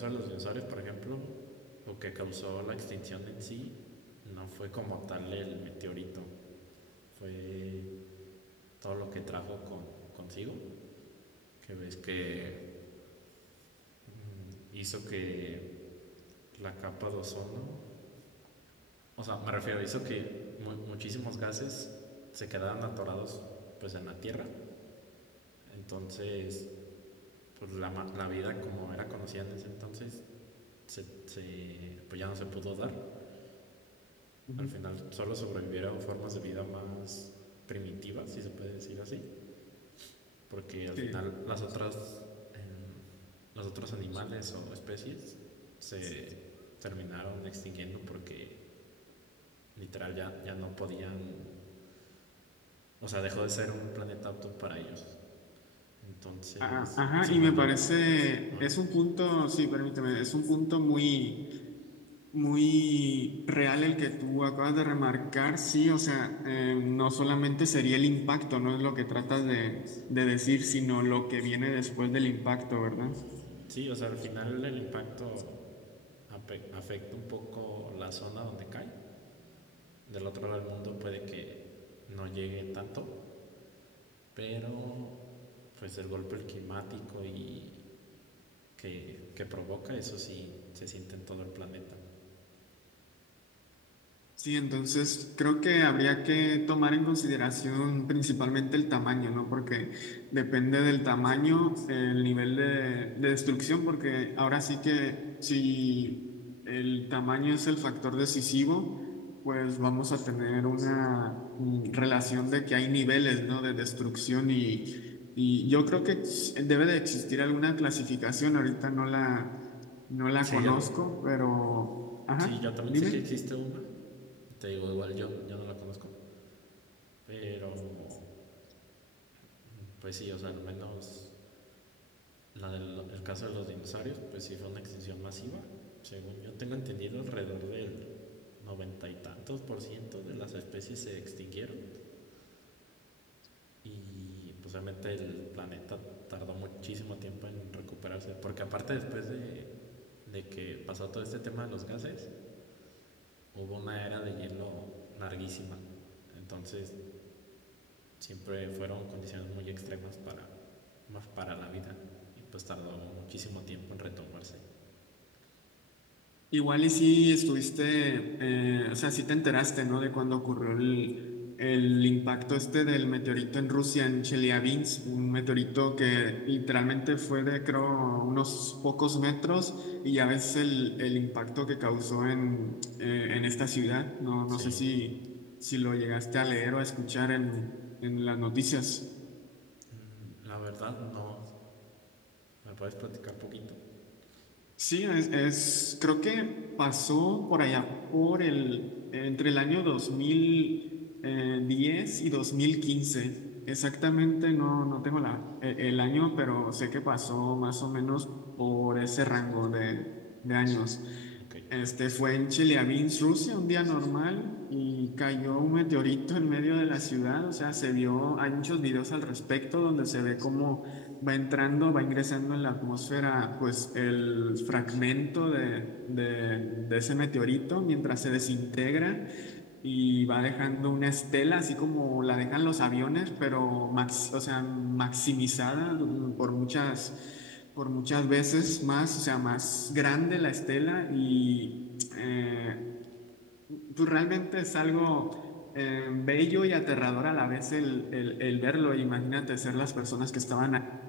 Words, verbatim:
Los dinosaurios, por ejemplo, lo que causó la extinción en sí no fue como tal el meteorito, fue todo lo que trajo con, consigo, que ves que mm, hizo que la capa de ozono, o sea, me refiero, hizo que mu muchísimos gases se quedaran atorados pues en la Tierra. Entonces pues la, la vida como era conocida en ese entonces se, se, pues ya no se pudo dar. Al final solo sobrevivieron formas de vida más primitivas, si se puede decir así, porque al sí. final las otras eh, los otros animales o especies se terminaron extinguiendo porque literal ya, ya no podían, o sea, dejó de ser un planeta apto para ellos. Entonces, ajá, ajá sí, y me parece, ¿no? Es un punto, sí, permíteme, es un punto muy, muy real el que tú acabas de remarcar, sí, o sea, eh, no solamente sería el impacto, no es lo que tratas de, de decir, sino lo que viene después del impacto, ¿verdad? Sí, o sea, al final el impacto afecta un poco la zona donde cae. Del otro lado del mundo puede que no llegue tanto, pero pues el golpe climático y que, que provoca, eso sí se siente en todo el planeta. Sí, entonces creo que habría que tomar en consideración principalmente el tamaño, ¿no? Porque depende del tamaño, el nivel de, de destrucción, porque ahora sí que si el tamaño es el factor decisivo, pues vamos a tener una relación de que hay niveles, ¿no? De destrucción y Y yo creo que debe de existir alguna clasificación, ahorita no la, no la sí, conozco, yo, pero... Ajá, sí, yo también dime. Sé que existe una, te digo, igual yo, yo no la conozco, pero pues sí, o sea, al menos la del el caso de los dinosaurios, pues sí fue una extinción masiva, según yo tengo entendido, alrededor del noventa y tantos por ciento de las especies se extinguieron. Y pues obviamente el planeta tardó muchísimo tiempo en recuperarse, porque aparte después de, de que pasó todo este tema de los gases, hubo una era de hielo larguísima, entonces siempre fueron condiciones muy extremas para, más para la vida, y pues tardó muchísimo tiempo en retomarse. Igual y si estuviste, eh, o sea, si te enteraste, ¿no? De cuando ocurrió el, el impacto este del meteorito en Rusia, en Chelyabinsk, un meteorito que literalmente fue de, creo, unos pocos metros, y ya ves el, el impacto que causó en, eh, en esta ciudad. No, no sí. sé si, si lo llegaste a leer o a escuchar en, en las noticias. La verdad, no. ¿Me puedes platicar un poquito? Sí, es, es, creo que pasó por allá, por el, entre el año dos mil diez y dos mil quince. Exactamente no, no tengo la, el año, pero sé que pasó más o menos por ese rango de, de años. Okay. Este, fue en Chelyabinsk, Rusia, un día normal, y cayó un meteorito en medio de la ciudad. O sea, se vio, hay muchos videos al respecto donde se ve cómo va entrando, va ingresando en la atmósfera pues el fragmento de, de, de ese meteorito mientras se desintegra y va dejando una estela así como la dejan los aviones, pero max, o sea, maximizada por muchas, por muchas veces más, o sea, más grande la estela, y eh, pues realmente es algo Eh, bello y aterrador a la vez el, el, el verlo. Imagínate ser las personas que estaban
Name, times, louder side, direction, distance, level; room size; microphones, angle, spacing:
voice 1, 0.0-1.3 1.9-3.7 4.2-6.3 7.2-7.8 8.8-9.9 10.2-10.6 11.7-12.6 14.1-15.6 16.6-17.8 19.2-20.3 20.6-21.9 22.3-23.4 23.8-24.5 25.7-26.6 27.6-30.2 30.9-33.0 34.6-37.3 37.7-39.2 40.0-40.1 40.5-42.2 42.5-43.0 43.6-45.2 45.8-46.3 46.8-48.5 49.8-51.5 53.0-55.0 56.0-57.8 58.5-58.8 71.7-72.4 73.0-75.5 76.3-78.9 80.1-81.6 82.1-83.1 84.4-85.1 85.8-87.7 88.8-92.0 120.4-120.8 122.4-123.9 124.6-126.1 127.3-128.2 129.7-131.3 132.5-135.7 136.0-138.1 138.6-141.8 143.8-146.0 146.3-149.6 150.3-152.3 153.5-154.9 155.1-155.8 156.3-156.9 158.2-160.5 161.1-161.9 162.5-164.5 176.7-176.8 184.5-184.8 189.9-191.4 192.6-193.8 211.5-211.6 228.3-228.4, right 1 dB, 85° right, 1.3 m, -40 dB
voice 2, 56.6-61.4 62.3-69.8 70.1-73.2 94.4-106.2 106.7-108.9 109.4-115.0 115.4-119.5 120.1-122.0 122.3-122.5 122.9-123.2 166.5-171.2 171.6-185.1 185.6-187.7 188.0-189.0 194.8-200.8 201.2-208.3 208.6-210.1 210.4-211.4 211.7-220.8 221.2-241.8 242.1-242.8 243.7-245.4 245.7-250.8, left 3 dB, 75° left, 0.7 m, -29 dB
17.0 x 8.0 x 9.2 m
head